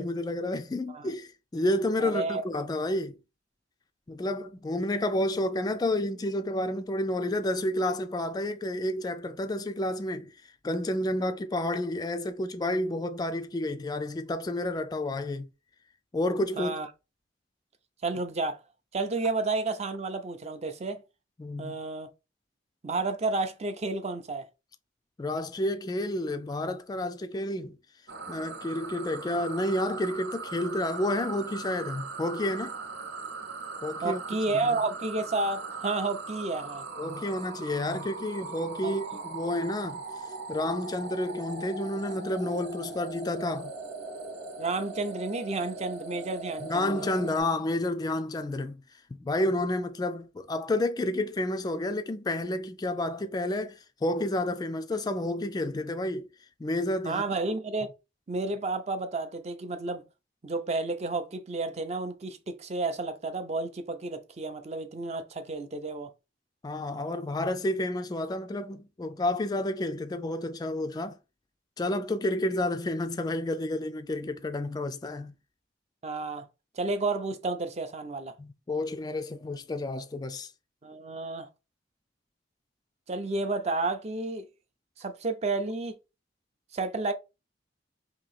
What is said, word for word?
मुझे लग रहा है। ये तो मेरा रटक हुआ था भाई। मतलब घूमने का बहुत शौक है ना, तो इन चीजों के बारे में थोड़ी नॉलेज है। दसवीं क्लास में पढ़ा था, एक एक चैप्टर था दसवीं क्लास में, कंचनजंगा की पहाड़ी ऐसे कुछ, भाई बहुत तारीफ की गई थी यार इसकी, तब से मेरा रटा हुआ है ये। और कुछ पूछ। हाँ, चल रुक जा। चल तू ये बता, एक आसान वाला पूछ रहा हूँ तेरे से। अ, हम्म। भारत का राष्ट्रीय खेल कौन सा है? राष्ट्रीय खेल, भारत का राष्ट्रीय खेल अ, क्रिकेट है क्या? नहीं यार, क्रिकेट तो खेलते रहा, वो है हॉकी शायद है, हॉकी है ना? हॉकी हॉकी हॉकी है, और हॉकी के साथ हाँ हॉकी है, हाँ। हॉकी होना चाहिए यार, क्योंकि हॉकी हॉकी। वो है ना, रामचंद्र कौन थे जिन्होंने मतलब नोबेल पुरस्कार जीता था? रामचंद्र नहीं, ध्यानचंद, मेजर ध्यानचंद। ध्यानचंद, हाँ मेजर ध्यानचंद्र। भाई उन्होंने मतलब, अब तो देख क्रिकेट फेमस हो गया, लेकिन पहले की क्या बात थी, पहले हॉकी ज्यादा फेमस था, सब हॉकी खेलते थे भाई। मेजर ध्यान। हाँ भाई, मेरे मेरे पापा बताते थे कि मतलब जो पहले के हॉकी प्लेयर थे ना, उनकी स्टिक से ऐसा लगता था बॉल चिपक ही रखी है, मतलब इतना अच्छा खेलते थे वो। हाँ, और भारत से ही फेमस हुआ था, मतलब वो काफी ज्यादा खेलते थे, बहुत अच्छा वो था। चल अब तो क्रिकेट ज्यादा फेमस है भाई, गली गली में क्रिकेट का डंका बजता है। हाँ, चल एक और पूछता हूँ तेरे से आसान वाला। पूछ, मेरे से पूछता जा आज तो बस। अ, चल ये बता कि सबसे पहली सैटेलाइट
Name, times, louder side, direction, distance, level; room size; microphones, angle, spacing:
voice 1, 0.0-3.2 4.1-10.3 10.6-15.5 16.1-16.8 21.4-21.8 25.2-27.8 28.3-32.8 33.8-34.2 34.5-34.7 37.0-40.0 40.5-43.7 46.6-48.8 49.1-56.3 56.6-57.2 66.6-71.2 71.8-75.4 78.4-80.5, left 1 dB, 20° left, 0.3 m, -30 dB
voice 2, 2.0-2.4 16.6-16.9 18.0-18.6 18.9-21.0 21.6-22.1 22.8-24.4 34.0-36.8 38.8-38.9 44.6-46.9 57.1-57.9 58.3-60.0 60.4-66.1 76.0-76.4 76.7-78.3 80.8-81.5 83.1-84.5 85.0-86.0 86.7-87.1, right 3 dB, 35° right, 0.5 m, -31 dB
sound 1, 28.1-47.4, right 4 dB, 60° right, 0.9 m, -40 dB
2.9 x 2.7 x 4.1 m
head